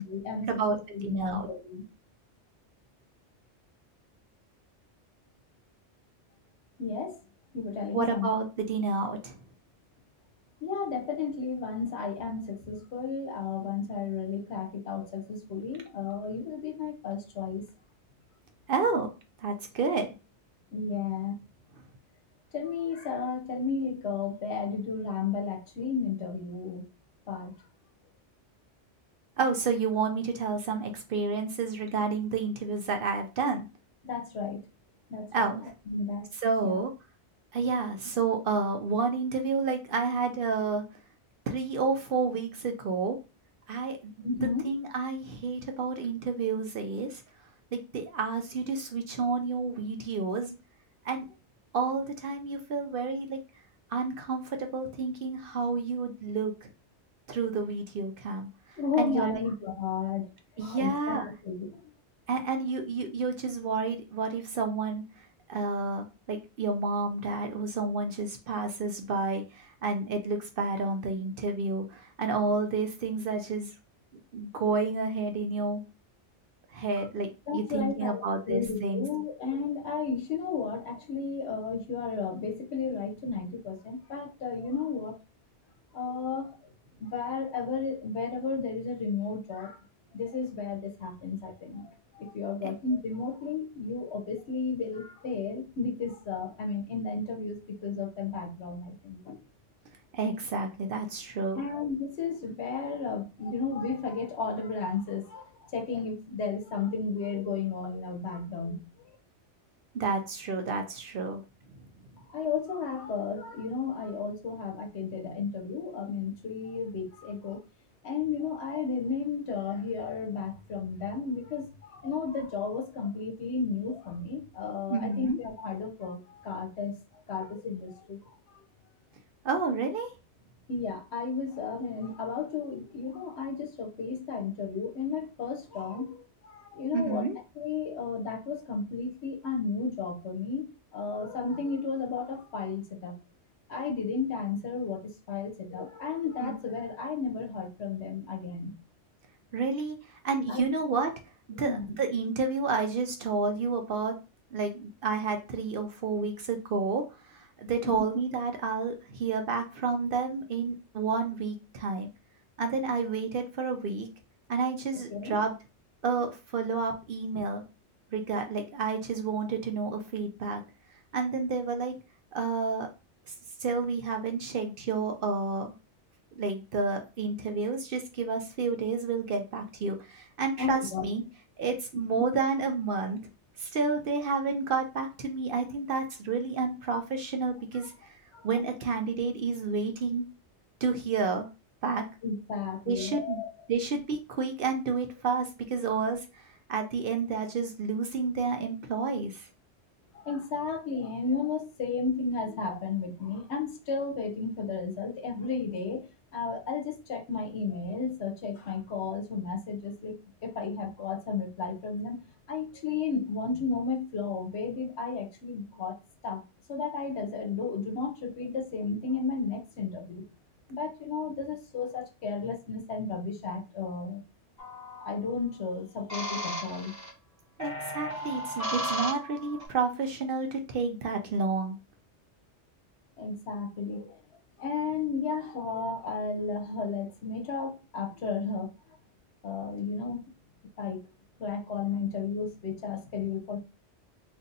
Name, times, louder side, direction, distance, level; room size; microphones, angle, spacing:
voice 1, 0.1-1.8 6.8-7.2 7.5-8.4 10.6-17.7 20.7-21.4 22.5-26.9 27.3-27.6 34.0-34.6 35.1-36.3 36.6-36.8 44.2-44.7 58.8-60.3 60.6-61.8 77.0-77.1 77.5-85.2 85.9-86.6 87.0-89.8 90.1-99.4 101.5-108.9 112.3-117.6 118.0-127.0 127.3-128.6 130.7-143.2 143.7-148.8 150.5-150.8 151.6-152.0 157.8-158.0 165.1-165.4 167.3-167.4 180.6-181.1 182.1-182.3 187.7-187.9 188.3-188.5 192.2-193.5 200.1-212.2 212.5-216.0 216.2-216.4 216.7-220.2 220.7-224.2 225.0-226.9 233.2-234.2 234.6-239.0 239.4-240.3 240.8-241.0 241.4-243.6, left 5 dB, 70° left, 1.0 m, -33 dB
voice 2, 1.0-1.5 7.9-9.4 18.7-19.1 19.4-20.1 29.4-33.7 35.3-35.6 36.4-36.9 37.5-40.8 41.5-43.2 43.7-44.1 44.6-47.2 47.7-50.5 51.0-51.3 51.7-53.4 53.9-56.7 57.3-59.4 60.6-61.2 62.3-65.0 65.5-73.7 74.3-75.8 76.7-79.0 100.1-101.6 109.9-111.4 124.9-125.4 129.4-130.1 136.9-137.4 146.4-146.5 149.5-150.0 150.2-151.1 151.6-154.1 154.5-157.0 157.3-162.1 162.6-164.1 164.5-165.5 166.0-167.6 168.1-170.6 171.1-171.9 172.3-172.9 173.6-175.7 176.4-181.2 181.6-183.2 183.6-187.9 188.4-190.2 190.8-191.5 191.8-192.0 192.9-193.4 193.7-199.5 227.6-231.8, right 4 dB, 60° right, 0.7 m, -30 dB
sound 1, 224.6-225.1 226.1-227.1 227.6-229.6, equal, 15° right, 1.3 m, -35 dB
2.5 x 2.5 x 3.9 m
omnidirectional pair, 1.2 m